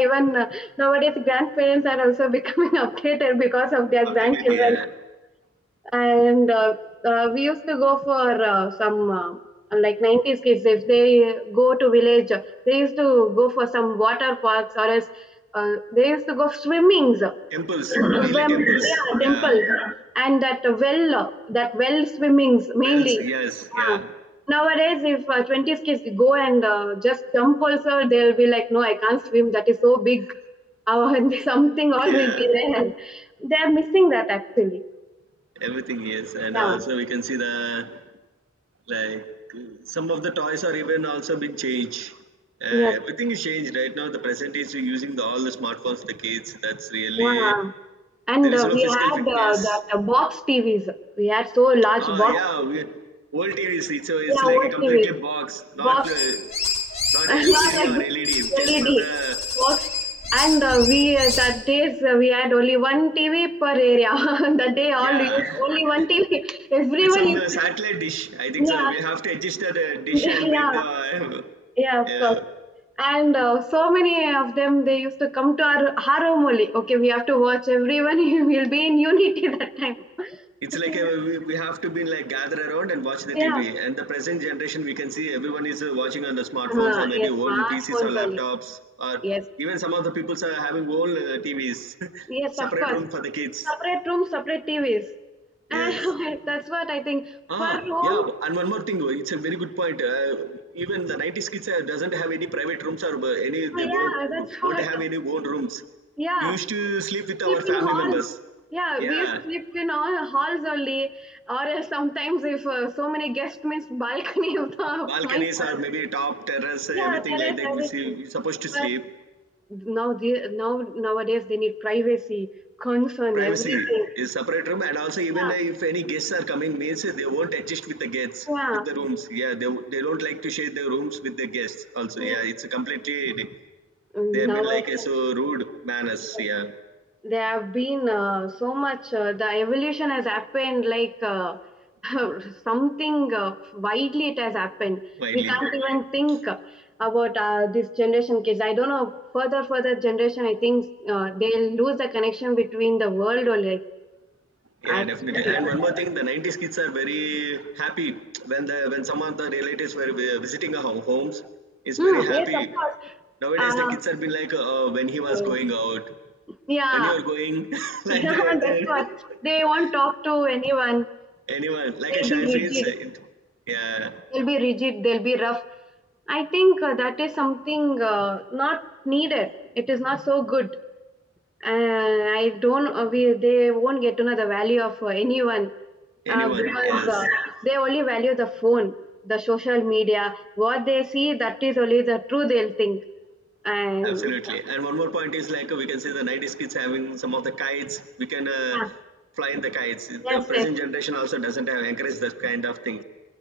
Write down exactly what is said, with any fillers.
Even uh, nowadays, grandparents are also becoming updated because of their grandchildren. Yeah. And uh, uh, we used to go for uh, some uh, like nineties kids. If they go to village, uh, they used to go for some water parks, or else uh, they used to go swimmings. Temples, only like When, temples. yeah, Yeah. temples and that well, uh, that well swimmings Wells, mainly. yes, Yeah. yeah. Nowadays, if uh, twenties kids go and uh, just jump also, they'll be like, no, I can't swim. That is so big. Uh, something all will be Yeah. there. They're missing that actually. Everything, yes. And Yeah. also we can see the like some of the toys are even also been changed. Uh, Yes. everything is changed right now. The present is using the, all the smartphones, the kids. That's really Yeah. there And is uh, no we physical had uh, fitness. that uh, box T Vs. We had so large Ah, box. yeah, we old T V. See, so it's Yeah, like a old completely T V. box, not uh, Box. not Not L C D or like L E D, just for L E D the box. And uh, we uh, that days uh, we had only one T V per area. That day all used yeah. only one T V. It's Everyone on the used to, satellite dish. I think so. yeah, We have to adjust the dish and make yeah. the Yeah, of yeah. course. And uh, so many of them, they used to come to our, our home only. Okay, we have to watch everyone. Will be in unity that time. It's like a, we, we have to be like gather around and watch the Yeah. T V. And the present generation, we can see everyone is uh, watching on the smartphones or Uh, maybe yes, old P Cs or smartphones only. laptops, or Yes, even some of the people are having old uh, T Vs, yes, of separate course. room for the kids. Separate rooms, separate T Vs. Yes. And that's what I think. For Ah, yeah, home, and one more thing, oh, it's a very good point. Uh, even the nineties kids uh, doesn't have any private rooms or uh, any, oh, they won't, yeah, that's won't what. have any own rooms. We Yeah. used to sleep with our Sleep in family halls. members. Yeah, we used to Yeah, sleep in all halls only, or else sometimes if uh, so many guests means balcony of the point. balconies or maybe top terrace, uh, Yeah, everything like terrace, that. We see, everything. we're supposed to But sleep. now, the, now nowadays they need privacy, concern, Privacy everything. is separate room, and also even uh, Yeah, if any guests are coming, means uh, they won't adjust with the guests with yeah, the rooms. Yeah, they they don't like to share their rooms with the guests. Also, yeah, yeah. it's a completely they have been like uh, Nowadays so rude manners. Yeah, there have been uh, so much. Uh, the evolution has happened like uh, something uh, widely. It has happened. We widely. can't even think about uh, this generation kids. I don't know. Further, further generation. I think uh, they'll lose the connection between the world only. Yeah, I definitely. And one more thing, the nineties kids are very happy when the when some of the relatives were vi- visiting our home, homes. It's very Hmm, yes, of happy. course. Nowadays, the Uh, kids have been like, uh, when he was going out, when you yeah, are going, like yeah, that's that. what they won't talk to anyone. Anyone, like a They'll be shy face. rigid. It, yeah, They'll be rigid. They'll be rough. I think uh, that is something uh, not needed. It is not so good. Uh, I don't. Uh, we they won't get to know the value of uh, anyone uh, anyone, because uh, yes. they only value the phone, the social media. What they see, that is only the true. They'll think. And Absolutely. And one more point is like uh, we can see the nineties kids having some of the kites. We can uh, yeah, fly in the kites. The yes, yes. present generation also doesn't have encourage that kind of thing.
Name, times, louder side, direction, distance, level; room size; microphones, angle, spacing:
voice 1, 0.0-4.8 5.9-9.4 9.7-15.1 15.5-17.4 17.9-23.2 23.7-24.0 24.5-30.3 30.9-34.8 36.5-36.8 42.7-42.9 47.2-47.7 48.3-52.4 54.3-55.1 55.8-56.1 57.3-58.0 58.5-59.0 59.6-59.8 60.3-67.6 68.6-69.0 70.1-70.8 71.8-72.4 73.0-80.4 80.9-81.1 83.3-83.7 86.7-88.4 89.2-89.4 92.3-93.0 93.7-95.1 95.7-97.3 97.6-98.3 103.7-104.8 106.2-106.6 107.4-108.3 108.7-111.1 111.5-115.8 116.9-118.1 118.7-118.9 119.7-122.5 122.8-124.1 125.3-125.5 128.5-128.8 132.2-132.4 134.1-135.0 136.3-136.4 137.2-141.6 142.0-145.0 145.3-146.6 147.0-153.8 154.9-155.9 162.0-162.9 163.6-164.0 165.3-165.5 166.7-167.2 168.1-169.1 169.4-171.0 172.1-172.9 174.3-175.6 176.3-180.7 181.6-185.7 186.3-189.0 189.3-193.0 193.6-194.5 198.7-198.9 200.2-200.7, right 1 dB, 5° right, 0.9 m, -21 dB
voice 2, 4.0-4.9 17.5-19.6 22.8-24.1 32.0-32.5 35.6-38.0 38.9-42.2 42.6-47.6 48.4-49.8 52.0-53.0 53.3-56.5 57.1-59.4 65.0-65.6 65.9-66.1 67.0-71.5 72.1-72.4 80.6-89.2 89.6-92.3 92.5-93.7 95.7-96.0 97.5-105.8 106.4-108.4 109.0-109.4 115.1-119.1 123.3-123.9 124.2-133.5 134.3-136.7 145.2-145.6 146.3-146.4 154.8-161.5 161.8-162.7 163.4-166.1 166.9-169.4 169.7-169.9 171.5-173.1 173.7-174.2 186.3-187.2 194.0-199.0 199.4-203.0, right 4 dB, 85° right, 1.4 m, -27 dB
sound 1, 56.0-57.8 58.2-61.6, left 5 dB, 30° left, 2.7 m, -25 dB
24.5 x 22.0 x 9.2 m
head